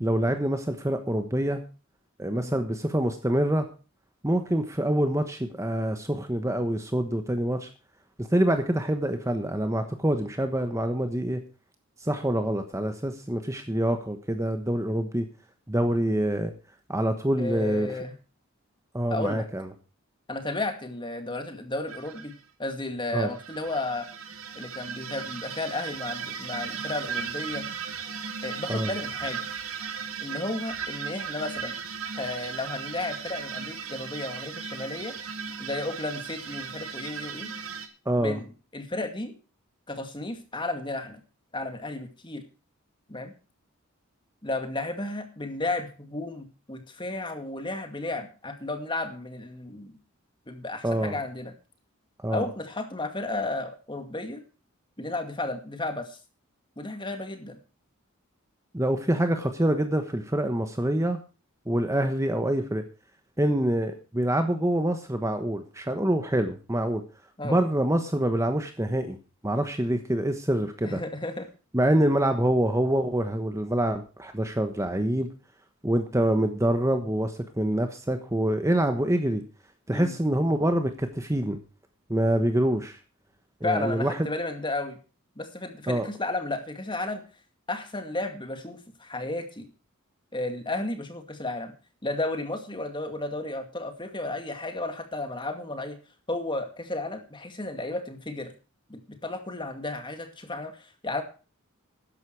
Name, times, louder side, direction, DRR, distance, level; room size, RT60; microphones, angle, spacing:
voice 1, 0.0-1.6 2.2-3.7 4.2-7.7 8.2-11.4 12.0-15.3 15.7-16.5 16.9-17.9 18.9-19.7 23.1-23.3 28.7-28.9 38.0-38.4 50.8-51.2 52.2-52.5 58.7-61.2 61.7-62.8 63.4-67.0 67.4-69.2 69.4-71.0 71.7-75.3 75.8-79.4 79.9-81.6 82.1-83.0 83.6-84.2 85.9-86.1, right 1 dB, 15° right, 7 dB, 1.2 m, -26 dB
voice 2, 17.4-18.1 19.1-19.5 20.3-22.3 22.6-24.1 24.6-27.7 28.4-29.5 30.2-31.8 32.2-35.2 35.6-37.5 38.2-38.5 38.7-39.3 39.9-41.2 41.5-42.4 43.1-43.3 44.4-49.9 50.5-51.5 52.3-54.4 55.0-56.2 56.8-57.6 67.4-67.6 70.8-71.5 79.9-80.1 83.6-85.0 85.4-87.2 87.7-89.7 90.3-91.7 92.0-96.0 96.3-98.5 98.9-101.2, left 2 dB, 25° left, 7 dB, 2.2 m, -33 dB
sound 1, 21.9-22.4 23.3-37.9, right 6 dB, 75° right, 2.2 m, -36 dB
13.0 x 10.5 x 4.7 m, 0.35 s
head